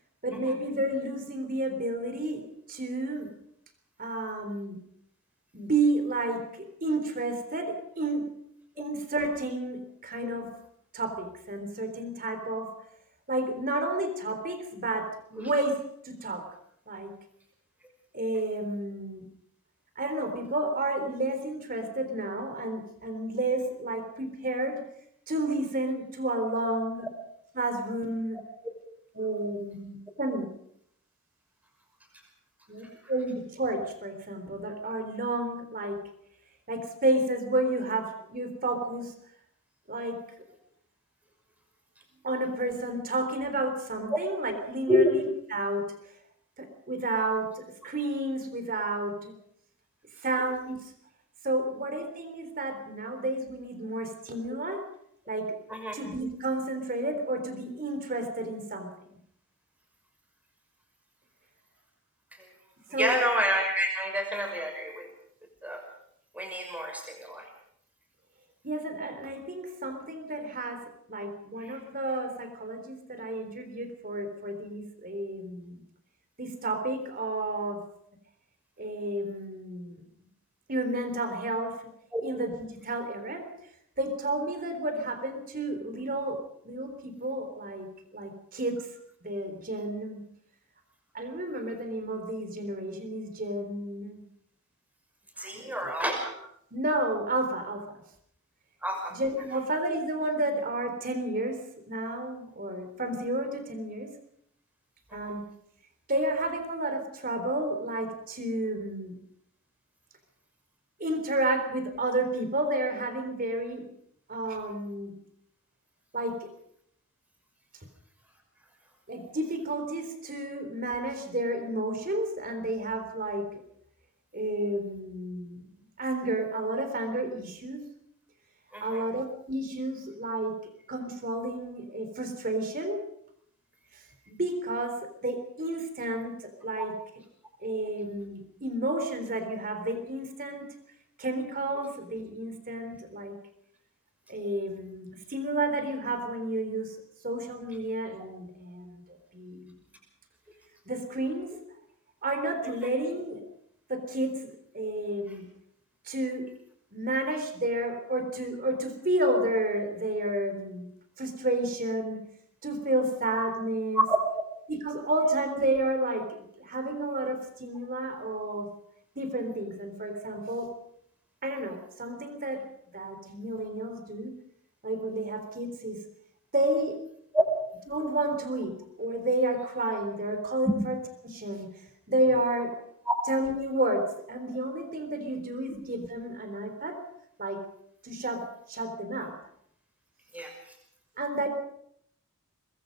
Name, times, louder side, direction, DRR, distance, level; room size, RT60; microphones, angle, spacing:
voice 1, 0.2-3.3 4.0-4.8 5.5-8.3 8.8-10.5 10.9-12.7 13.3-15.8 16.0-16.5 16.9-17.1 18.1-19.3 20.0-24.8 25.3-27.1 27.5-28.4 29.1-30.5 32.7-36.0 36.7-39.1 39.9-40.2 42.2-45.2 45.5-45.9 46.6-49.3 50.2-50.8 51.4-54.8 55.3-55.6 55.9-58.9 62.9-63.2 68.6-75.8 76.4-77.8 78.8-80.0 80.7-81.8 82.2-83.5 84.0-87.9 88.1-88.9 89.2-90.2 91.1-94.2 95.4-95.9 96.7-98.0 99.1-101.6 101.9-104.1 105.1-105.4 106.1-109.2 111.0-113.9 114.3-115.1 116.1-116.5 119.1-123.5 124.3-125.7 126.0-127.8 128.8-130.6 130.9-133.0 133.9-136.9 137.6-140.7 141.2-143.4 144.3-147.0 147.2-149.0 149.3-149.6 150.9-151.6 152.2-153.4 153.9-155.5 156.1-156.5 156.9-160.9 161.2-162.2 162.6-164.0 164.7-168.7 169.2-170.7 171.4-172.7 172.9-174.3 174.8-176.0 176.5-177.0 177.9-181.0 181.2-181.7 182.1-182.8 183.3-187.0 187.4-187.6 188.0-189.3 191.2-191.5, right 1 dB, 40° right, 7 dB, 3.7 m, -31 dB
voice 2, 63.0-65.1 65.6-65.8 66.3-67.5 71.6-71.8 82.1-82.2 95.4-96.3 98.8-99.1 105.1-105.2 128.7-129.1 164.1-164.2 177.3-177.4 190.3-190.7, equal, 5° right, 1 dB, 6.0 m, -28 dB
24.0 x 21.0 x 5.3 m, 0.70 s
head